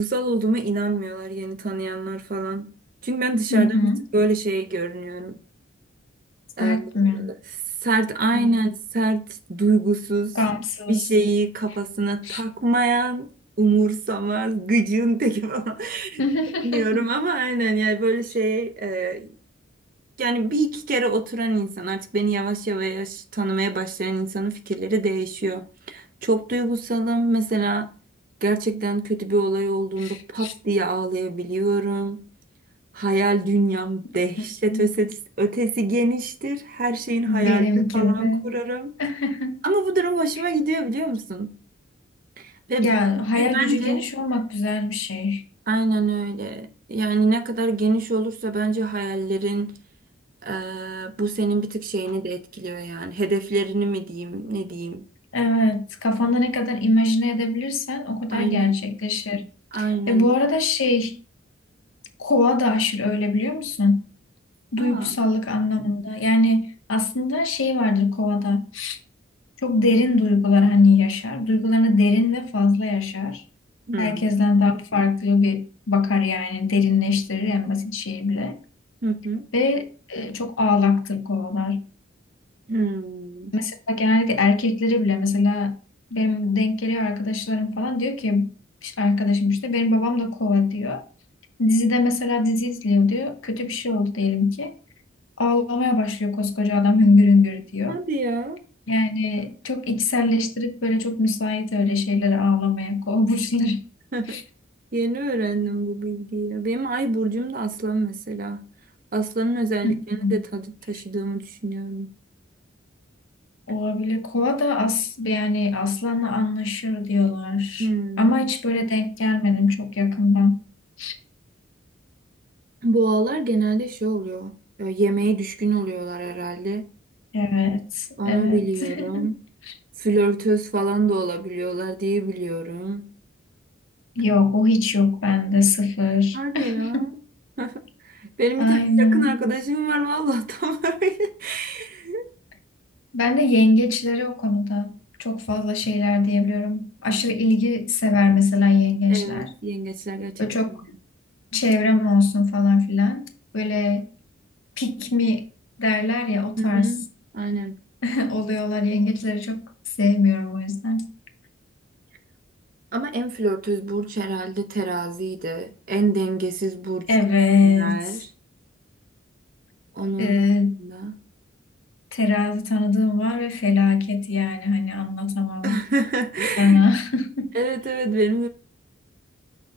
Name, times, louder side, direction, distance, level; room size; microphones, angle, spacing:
voice 1, 0.0-2.7 3.0-3.8 4.1-5.4 6.6-6.9 7.2-7.3 7.8-10.4 10.9-13.3 13.6-16.2 16.6-19.3 20.2-27.9 28.4-32.2 32.9-38.9 39.6-41.5 42.4-43.0 43.4-44.0 45.7-49.8 50.4-55.1 58.3-58.7 59.7-60.3 64.8-65.2 73.9-74.3 79.0-79.5 82.7-83.5 97.9-98.6 103.6-103.7 104.1-104.4 104.9-108.6 109.1-112.1 117.8-118.5 122.8-126.8 128.2-129.3 130.0-133.1 136.3-137.1 137.6-137.7 138.2-142.3 147.1-147.3 149.1-150.8 156.6-157.0 157.3-157.7 162.9-167.1 167.8-168.3 169.9-170.4 170.8-171.2 175.6-176.8 177.5-178.5, right 2 dB, 45° right, 0.6 m, -25 dB
voice 2, 3.5-4.0 6.6-7.3 8.3-8.5 10.4-11.0 12.3-12.4 16.2-16.8 30.0-30.5 34.7-34.8 37.3-38.5 39.0-39.6 42.8-45.4 55.3-59.4 59.8-61.1 62.2-64.0 64.7-69.0 69.6-73.4 74.0-78.6 79.5-81.8 83.5-85.8 86.1-88.5 88.8-91.0 91.6-94.7 95.4-98.0 98.9-103.8 104.3-104.4 109.8-109.9 110.2-110.3 113.7-117.9 118.2-120.6 121.0-121.2 127.3-129.3 129.7-129.8 134.2-137.1 138.6-139.4 143.1-149.5 150.4-150.7 151.5-153.3 153.5-154.0 154.8-155.4 155.8-156.9 158.0-159.6 160.0-161.1 167.1-168.0 170.2-170.8 172.1-175.8 176.6-177.5, left 3 dB, 80° left, 0.9 m, -21 dB
6.1 x 3.6 x 5.2 m
head